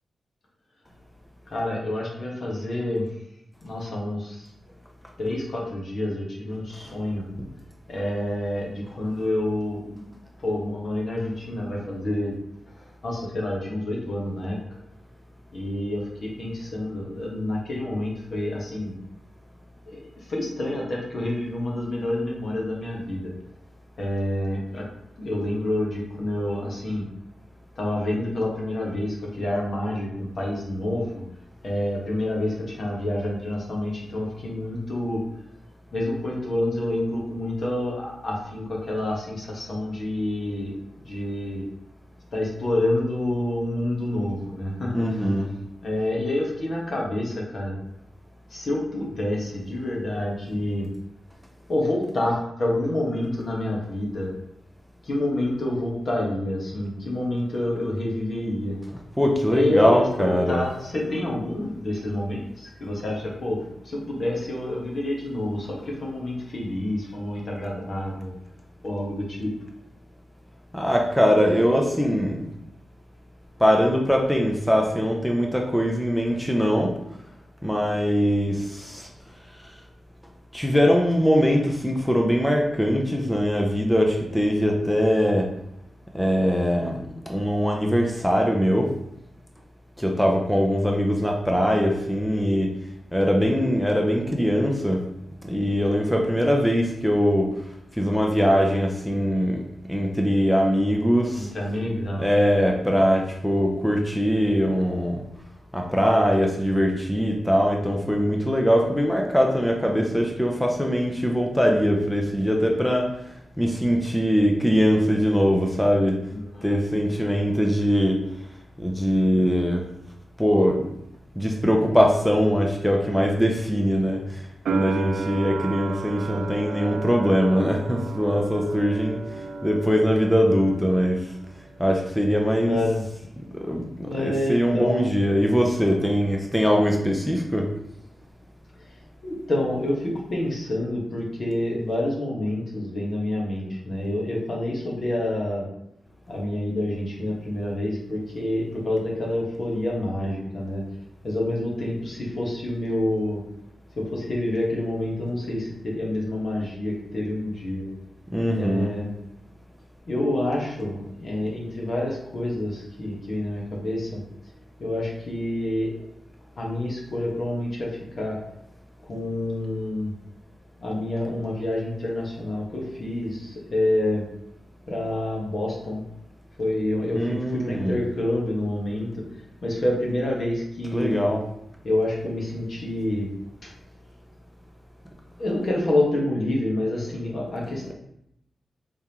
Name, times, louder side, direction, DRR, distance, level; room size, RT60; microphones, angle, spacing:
voice 1, 1.5-3.0 3.6-4.5 5.2-7.3 7.9-10.1 10.4-12.3 12.7-14.6 15.5-19.0 19.9-23.3 24.0-24.8 25.2-27.0 27.8-31.2 31.6-35.2 35.9-41.6 42.3-45.2 45.8-47.8 48.5-50.9 51.7-54.3 55.0-58.8 59.5-63.6 63.8-68.3 68.8-69.5 101.3-102.3 116.3-116.8 125.4-125.8 132.7-133.0 134.1-135.0 139.2-145.7 146.3-150.8 151.2-153.4 153.9-157.9 158.5-159.1 160.1-164.2 164.8-165.9 166.6-168.4 169.1-170.1 170.8-174.3 174.9-176.0 176.6-179.2 179.6-181.2 181.8-183.3 183.6-183.7 185.4-187.9, left 1 dB, 60° left, -3 dB, 1.2 m, -28 dB
voice 2, 44.9-45.5 59.2-60.6 70.7-72.4 73.6-76.9 77.6-79.1 80.5-85.5 86.1-88.9 90.0-92.7 93.1-95.0 95.4-97.5 98.0-99.6 99.9-101.5 102.2-105.2 105.7-113.1 113.6-116.2 116.6-118.2 118.8-119.9 120.4-120.8 121.4-124.4 124.7-129.2 129.6-131.2 131.8-132.8 133.5-137.7 158.3-159.0 177.1-178.0 180.9-181.4, equal, 5° left, 1 dB, 0.7 m, -22 dB
sound 1, 124.7-131.5 131.7-132.6, right 4 dB, 80° right, 0.3 m, -33 dB
3.6 x 3.4 x 2.9 m, 0.77 s
cardioid pair, 55°, 0 cm